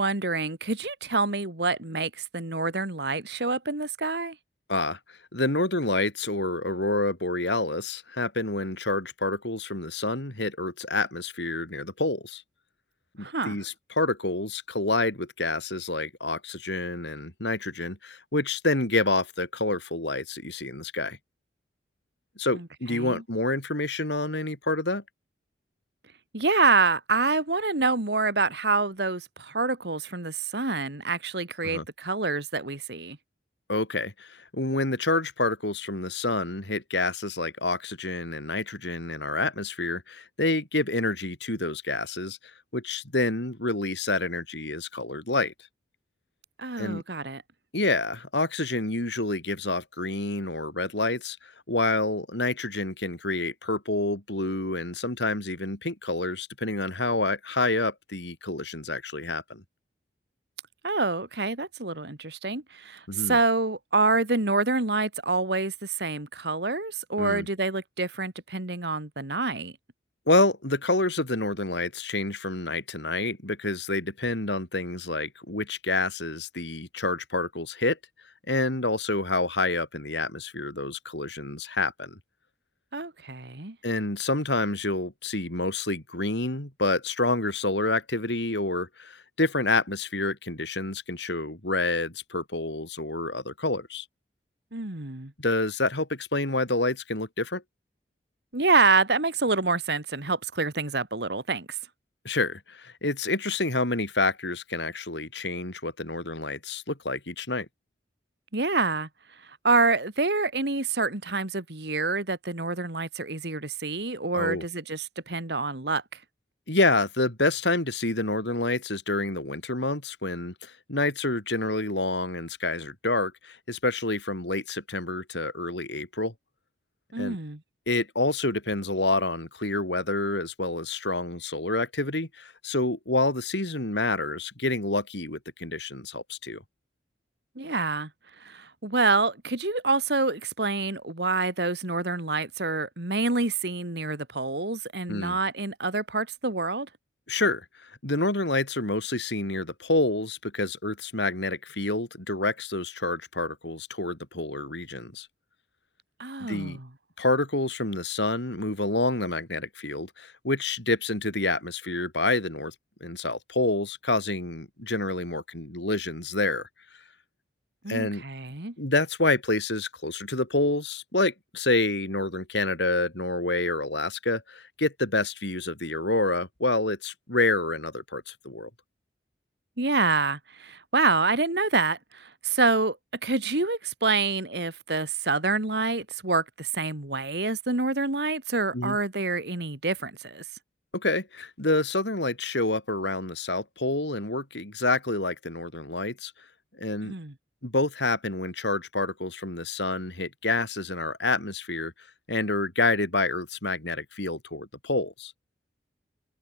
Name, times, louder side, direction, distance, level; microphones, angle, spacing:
voice 1, 0.0-4.4 13.2-13.6 22.5-23.2 26.3-33.2 46.6-47.4 60.8-69.7 82.9-83.8 94.7-95.3 98.5-101.8 108.5-109.1 109.6-116.0 127.1-127.6 137.6-138.1 138.4-146.9 156.2-156.9 167.8-168.7 179.8-183.0 183.2-190.4 197.0-197.3, right 3 dB, 65° right, 2.5 m, -27 dB
voice 2, 5.3-12.4 13.2-21.2 22.4-25.0 31.6-31.8 33.7-42.4 42.7-45.5 46.8-47.0 47.7-59.6 63.1-63.4 67.2-67.5 70.3-78.0 78.5-82.2 83.8-94.0 95.4-97.6 102.2-107.7 114.3-114.6 116.7-126.3 127.2-127.4 127.9-136.6 145.1-145.4 147.3-155.3 156.4-156.8 157.2-162.7 163.0-166.7 167.9-168.2 168.8-178.7 188.7-189.0 190.9-196.3 196.8-197.1 197.6-201.9 202.3-205.3, left 2 dB, 80° left, 4.8 m, -28 dB
head